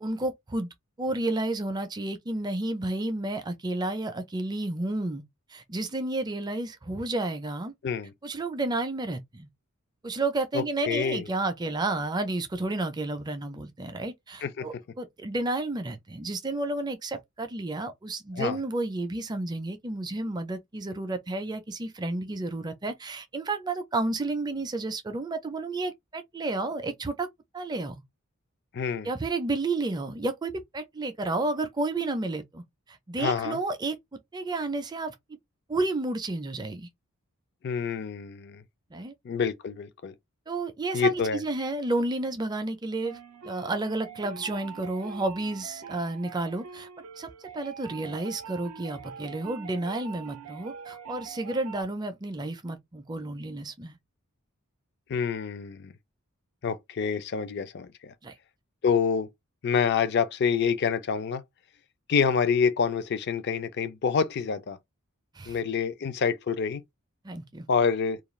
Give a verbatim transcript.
उनको खुद को रियलाइज़ होना चाहिए कि नहीं भई मैं अकेला या अकेली हूँ। जिस दिन ये रियलाइज़ हो जाएगा, हुँ, कुछ लोग डिनायल में रहते हैं। कुछ लोग कहते हैं कि नहीं, ओके। नहीं क्या अकेला, अरे इसको थोड़ी ना अकेला रहना बोलते हैं, राइट? तो वो डिनायल में रहते हैं। जिस दिन वो लोगों ने एक्सेप्ट कर लिया, उस हाँ, दिन वो ये भी समझेंगे कि मुझे मदद की ज़रूरत है या किसी फ्रेंड की ज़रूरत है। इनफैक्ट मैं तो काउंसलिंग भी नहीं सजेस्ट करूँगी, मैं तो बोलूँगी एक पेट ले आओ, एक छोटा कुत्ता ले आओ। हुँ, या फिर एक बिल्ली ले आओ या कोई भी पेट लेकर आओ अगर कोई भी ना मिले तो। हाँ, देख हाँ, लो एक कुत्ते के आने से आपकी पूरी मूड चेंज हो जाएगी, हुँ, राइट? बिल्कुल, बिल्कुल। तो ये ये सारी तो है। चीज़ें हैं लोनलीनेस भगाने के लिए अ, अलग-अलग क्लब्स जॉइन करो, हॉबीज़ अ, निकालो। बट सबसे पहले तो रियलाइज़ करो कि आप अकेले हो, डिनायल में मत रहो और सिगरेट, दारू में अपनी लाइफ मत फूँको लोनलीनेस में। हुँ, ओके, समझ गया, समझ गया। राइट। तो मैं आज आपसे यही कहना चाहूँगा कि हमारी ये कन्वर्सेशन कहीं न कहीं बहुत ही ज़्यादा मेरे लिए इंसाइटफुल रही थैंक यू। और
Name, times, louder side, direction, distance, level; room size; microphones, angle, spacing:
voice 1, 0.0-0.7 1.0-5.2 5.5-7.7 8.2-9.5 10.0-27.3 27.5-28.0 29.0-34.0 34.3-35.1 35.7-36.9 38.9-39.1 40.5-43.2 43.4-46.9 47.2-47.3 47.5-54.0 58.2-58.3 65.3-65.6 67.2-67.7, right 2 dB, 20° right, 0.4 m, -31 dB
voice 2, 10.5-11.3 14.4-14.7 18.3-18.6 28.7-29.1 33.2-33.6 37.6-38.6 39.2-40.1 40.9-41.4 55.1-55.9 56.6-57.9 58.8-59.3 59.6-61.4 62.1-64.8 65.5-66.8 67.7-68.2, left 6 dB, 50° left, 0.4 m, -27 dB
sound 1, 43.0-51.8, right 7 dB, 80° right, 0.5 m, -44 dB
2.4 x 2.2 x 3.0 m
head